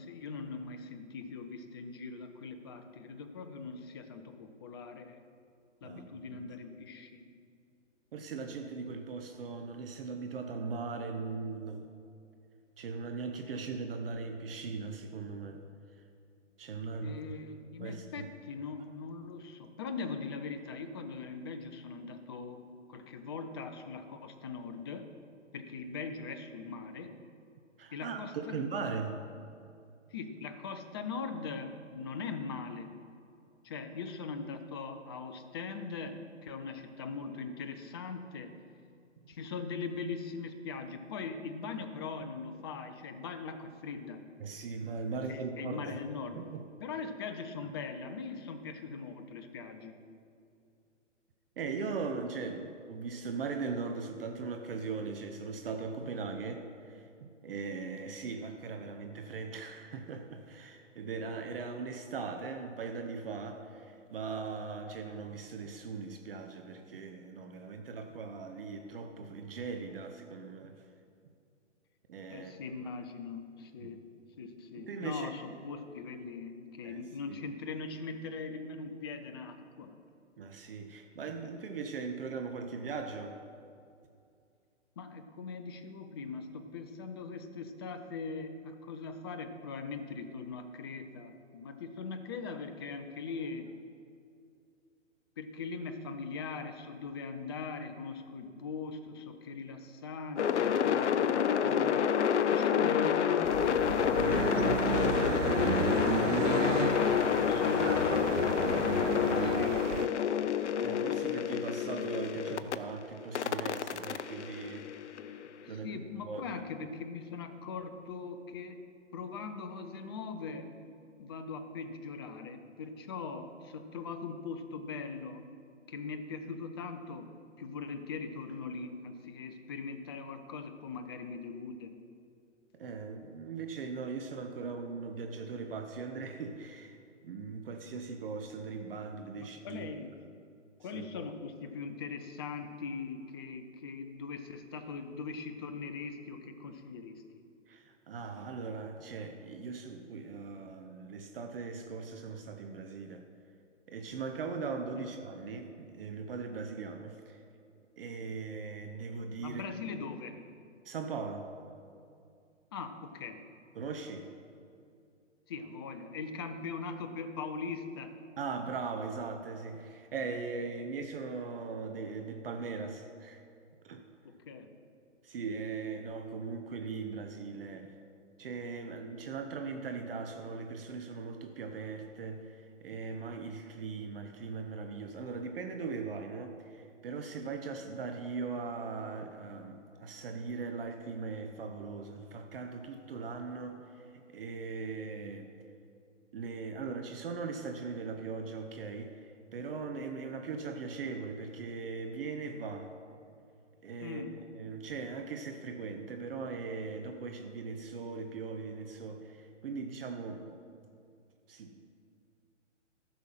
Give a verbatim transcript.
io non ne ho mai sentite o viste in giro da quelle parti, credo proprio non sia tanto popolare l'abitudine ad andare in piscina. Forse la gente di quel posto, non essendo abituata al mare, non, non, cioè non ha neanche piacere di andare in piscina, secondo me. Cioè una, eh, in effetti no, non lo so, però devo dire la verità, io quando ero in Belgio sono andato qualche volta sulla costa nord, perché il Belgio è sul mare, e la Ah, costa, tocca il mare. sì, la costa nord non è male, cioè io sono andato a Ostend, che è una città molto interessante, ci sono delle bellissime spiagge, poi il bagno però non lo fai, cioè il bagno- l'acqua è fredda, Eh sì, ma il mare è, del è il mare del nord, nord. però le spiagge sono belle, a me sono piaciute molto le spiagge. Eh, io, cioè, ho visto il mare del nord soltanto in un'occasione, cioè, sono stato a Copenaghen e sì, l'acqua era veramente fredda. Ed era, era un'estate, un paio d'anni fa, ma cioè, non ho visto nessuno in spiaggia perché no, veramente l'acqua lì è troppo è gelida, secondo me. Eh Eh, sì, immagino, sì, sì, tu sì. invece, No, sono posti quelli eh che non ci, sì. entre- non ci metterei nemmeno un piede in acqua. Ma sì, ma tu invece hai in programma qualche viaggio? Ma eh, come dicevo prima, sto pensando quest'estate a cosa fare, probabilmente ritorno a Creta, ma ti torno a Creta perché anche lì, perché lì mi è familiare, so dove andare, conosco il posto, so che è rilassante. Eh, forse perché in passato hai viaggiato da altri posti diversi, no? Quindi non è Sì, più ma poi nuovo. anche perché mi sono accorto che provando cose nuove vado a peggiorare, perciò se ho trovato un posto bello che mi è piaciuto tanto, più volentieri torno lì, anziché sperimentare qualcosa e poi magari mi delude. Eh, invece no, io sono ancora un viaggiatore pazzo, io andrei in qualsiasi posto, andrei in Bangladesh, Ma qual è- India. quali Sì. sono posti più interessanti che, che dove sei stato, dove ci torneresti o che consiglieresti? Ah, allora, cioè, io su, eh, l'estate scorsa sono stato in Brasile e ci mancavo da dodici anni, e mio padre è brasiliano, e devo Ma dire Brasile che... dove? San Paolo, Ah, ok. conosci? Sì, ha voglia. È il campionato per paulista. Ah, bravo, esatto, sì. Eh, i miei sono de- del Palmeiras. Ok. Sì, eh, no, comunque lì in Brasile c'è c'è un'altra mentalità, sono- le persone sono molto più aperte, eh, ma il clima, il clima è meraviglioso. Allora, dipende dove vai, no? Però se vai già da Rio a, a- a salire, là il clima è favoloso, fa caldo tutto l'anno. E le- Allora, ci sono le stagioni della pioggia, ok, però è è una pioggia piacevole perché viene e va. Mm. Eh, C'è anche se è frequente, però è- dopo esce- viene il sole, piove, viene il sole. Quindi diciamo, sì,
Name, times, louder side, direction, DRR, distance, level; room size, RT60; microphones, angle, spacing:
voice 1, 0.0-5.2 5.8-7.3 17.0-25.1 25.5-27.2 27.9-28.6 30.1-33.0 33.6-38.6 39.3-44.2 45.3-46.4 46.8-50.0 72.3-80.0 85.0-93.7 95.4-102.1 102.5-109.9 115.7-118.8 119.1-120.7 121.2-125.5 125.9-127.3 127.6-132.0 139.3-140.1 140.8-147.2 155.0-155.1 159.4-160.4 162.7-163.4 165.5-168.2 174.2-174.7 204.0-204.4, left 4 dB, 20° left, 7 dB, 0.4 m, -41 dB
voice 2, 5.8-6.4 8.1-11.9 12.8-15.6 16.6-17.2 17.8-18.3 27.8-29.2 39.2-39.3 44.4-46.0 46.3-46.6 47.6-47.7 51.6-70.8 72.1-72.5 73.8-73.9 74.9-75.3 76.8-77.0 77.3-77.4 80.4-83.4 109.9-110.1 110.8-114.9 115.2-115.4 115.7-116.6 132.7-137.0 137.2-139.9 140.9-141.1 147.7-153.3 153.9-157.4 158.0-159.6 160.8-161.5 163.8-164.3 168.4-173.4 173.8-174.1 175.2-177.9 178.4-195.5 196.3-202.9 203.8-204.3 204.5-210.6 211.5-211.9, right 4 dB, 50° right, 5 dB, 0.9 m, -39 dB
sound 1, 100.4-112.8 113.4-115.5, left 8 dB, 65° left, 0.6 m, -29 dB
sound 2, 103.4-110.1, right 9 dB, 80° right, 0.5 m, -33 dB
14.5 x 6.2 x 5.7 m, 2.4 s
figure-of-eight pair, 130°, 37 cm